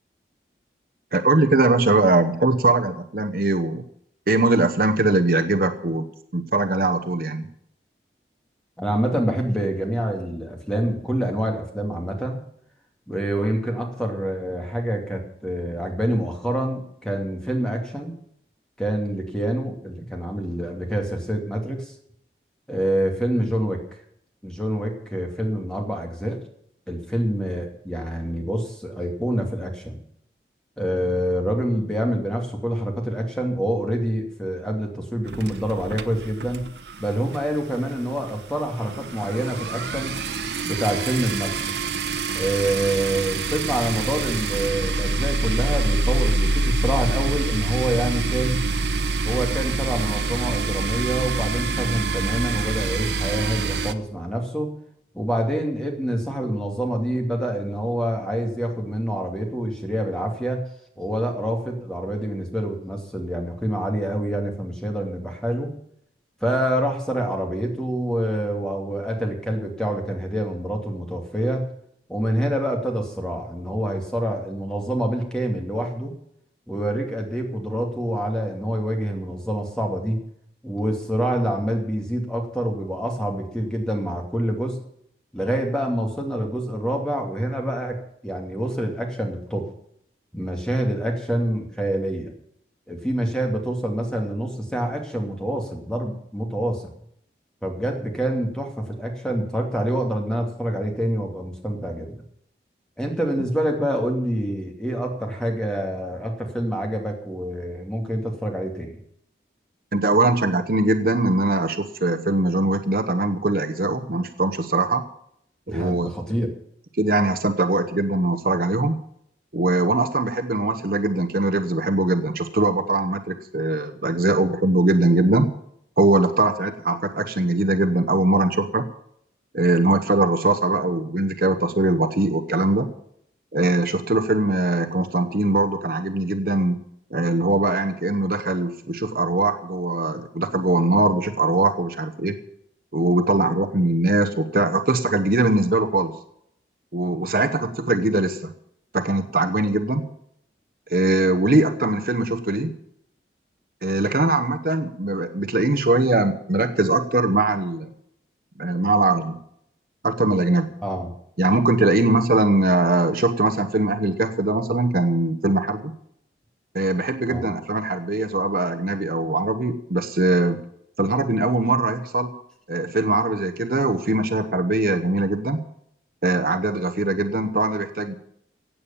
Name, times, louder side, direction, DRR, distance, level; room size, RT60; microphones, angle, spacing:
voice 1, 1.1-3.8 4.3-6.0 6.3-7.5 109.9-115.0 115.7-116.1 117.0-118.9 119.5-125.5 126.0-128.8 129.5-132.9 133.5-136.8 137.1-142.4 142.9-146.1 146.9-148.5 148.9-150.0 150.9-152.7 153.8-157.9 158.6-159.4 160.0-160.7 161.4-165.9 166.7-170.6 171.0-172.3 172.7-175.6 176.2-178.1, right 2 dB, 55° right, 6 dB, 1.0 m, -21 dB
voice 2, 8.8-12.4 13.1-18.1 18.8-21.9 22.7-23.8 24.4-26.4 26.9-30.0 30.8-36.6 37.0-40.1 40.6-41.7 42.3-48.6 49.2-54.7 55.1-60.6 61.0-65.7 66.4-71.6 72.1-76.1 76.7-80.2 80.6-84.8 85.3-89.7 90.3-92.3 92.9-96.8 97.6-102.2 103.0-109.0 115.7-116.5 160.8-161.1 167.3-167.5, right 1 dB, 5° left, 1 dB, 2.6 m, -26 dB
sound 1, 35.3-37.1 37.3-37.6 37.9-38.0 38.1-53.9, right 3 dB, 75° right, 0.9 m, -26 dB
16.0 x 8.7 x 7.2 m, 0.70 s
head